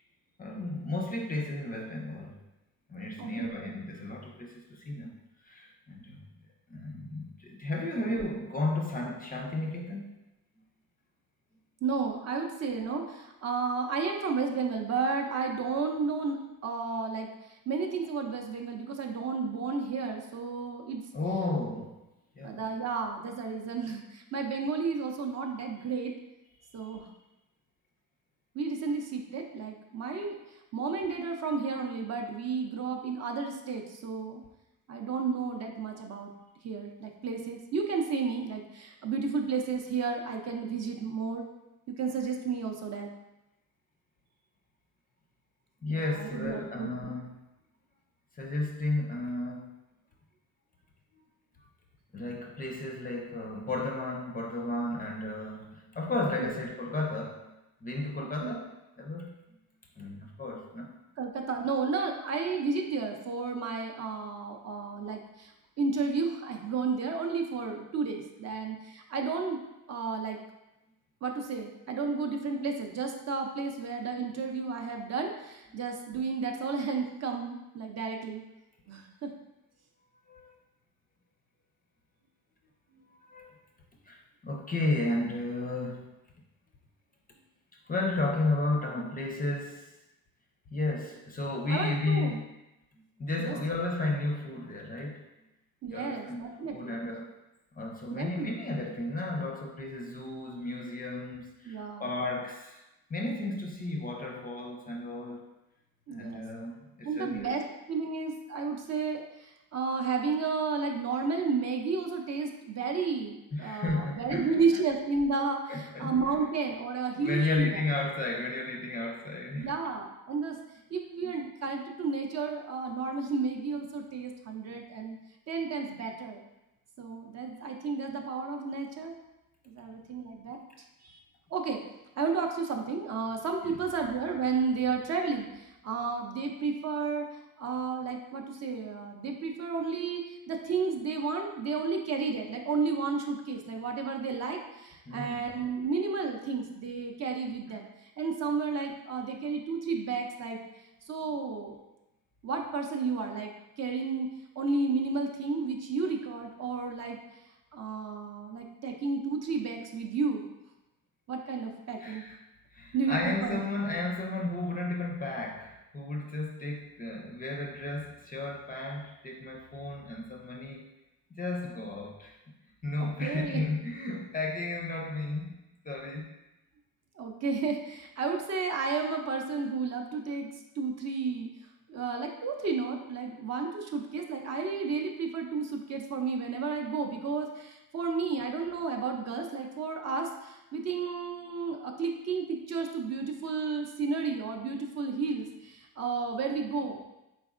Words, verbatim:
Um, mostly places in West Bengal. I mean, it's nearby, and there's a lot of places to see now. And, uh, um, have you have you gone to San- Shantiniketan? No, I would say, you know, uh, I am from West Bengal, but I don't know uh, like many things about West Bengal because I don't born here. So it's Oh, uh, yeah. the yeah, that's the reason. My Bengali is also not that great. So we recently shifted. Like my mom and dad are from here only, but we grow up in other states. So I don't know that much about here, like places. You can say me like beautiful places here. I can visit more. You can suggest me also that. I Yes, would well, love to. uh, suggesting uh, like places like uh, Bardhaman, Bardhaman, and uh, of course, like I said, Kolkata. Been to Kolkata ever? I mean, of course, no. Kolkata. No, no. I visit there for my uh, uh like interview. I gone there only for two days. Then I don't uh like what to say. I don't go different places. Just the place where the interview I have done. Just doing that's all and come like directly. Okay, and uh, well, talking about um, places, yes. So we I want we to. there's Yes. we always find new food there, right? We always Yes, find food and definitely. uh, also many many Definitely. other things. Na? Lots of places, zoos, museums, Yeah. parks, many things to see, waterfalls and all. And Yes. uh, it's And the really best feeling is, I would say, uh, having a like normal Maggie also tastes very, uh, very delicious in the uh, mountain or a hill when you're area. eating outside, when you're eating outside. Yeah, and this if we are connected to nature, uh, normal Maggie also tastes hundred and ten times better. So that's I think that's the power of nature. Is everything like that? Okay, I want to ask you something. Uh, some people are there when they are traveling. Uh, they prefer, uh, like what to say, uh, they prefer only the things they want. They only carry that, like only one suitcase, like whatever they like, and minimal things they carry with them. And somewhere like uh, they carry two, three bags. Like so, what person you are like carrying only minimal thing which you record, or like uh, like taking two, three bags with you, what kind of packing do I you am prefer? someone. I am someone who wouldn't even pack. Who would just take, uh, wear a dress, shirt, pant, take my phone and some money, just go out. No Okay, packing. Packing is not me. Sorry. okay. I would say I am a person who love to take two, three, uh, like two, three, not like one, two suitcase. Like I really prefer two suitcase for me whenever I go because for me, I don't know about girls. Like for us, we think uh, clicking pictures to beautiful scenery or beautiful hills uh, where we go.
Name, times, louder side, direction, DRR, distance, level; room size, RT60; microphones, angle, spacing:
voice 1, 0.4-2.4 2.9-5.1 5.4-6.2 6.7-10.1 21.1-22.0 22.4-22.6 26.8-26.9 45.8-47.4 48.3-49.7 51.1-51.2 52.1-57.5 57.8-59.4 60.0-60.9 80.3-80.5 82.9-83.5 84.1-86.1 87.3-87.4 87.9-89.9 90.7-92.4 93.2-95.3 95.9-97.3 97.7-102.8 103.1-105.5 106.1-107.5 113.5-114.6 115.7-116.4 117.2-119.7 121.2-121.3 133.6-133.7 145.1-145.4 162.0-162.4 162.7-170.9 171.4-172.4 172.8-176.3, left 2 dB, 25° left, 0 dB, 0.4 m, -33 dB
voice 2, 3.2-3.7 8.1-8.2 11.8-21.1 22.4-26.2 26.7-27.1 28.5-30.4 30.7-34.4 34.9-36.3 36.6-41.4 41.9-43.1 45.9-46.9 56.4-56.5 58.4-58.6 61.2-69.6 69.9-70.4 71.2-78.4 78.9-79.4 91.7-92.4 93.4-93.5 95.8-97.0 98.1-98.5 101.7-102.1 106.1-106.4 107.0-117.8 119.6-120.6 120.9-125.2 125.5-126.4 127.0-129.1 129.7-131.2 131.5-131.8 132.2-151.8 152.4-157.4 157.7-160.4 161.3-162.2 162.9-163.6 173.0-173.6 177.2-180.5 180.8-181.5 181.9-197.1, right 5 dB, 50° right, 2 dB, 0.4 m, -32 dB
4.2 x 4.0 x 2.4 m, 0.94 s
wide cardioid pair, 160°, 35 cm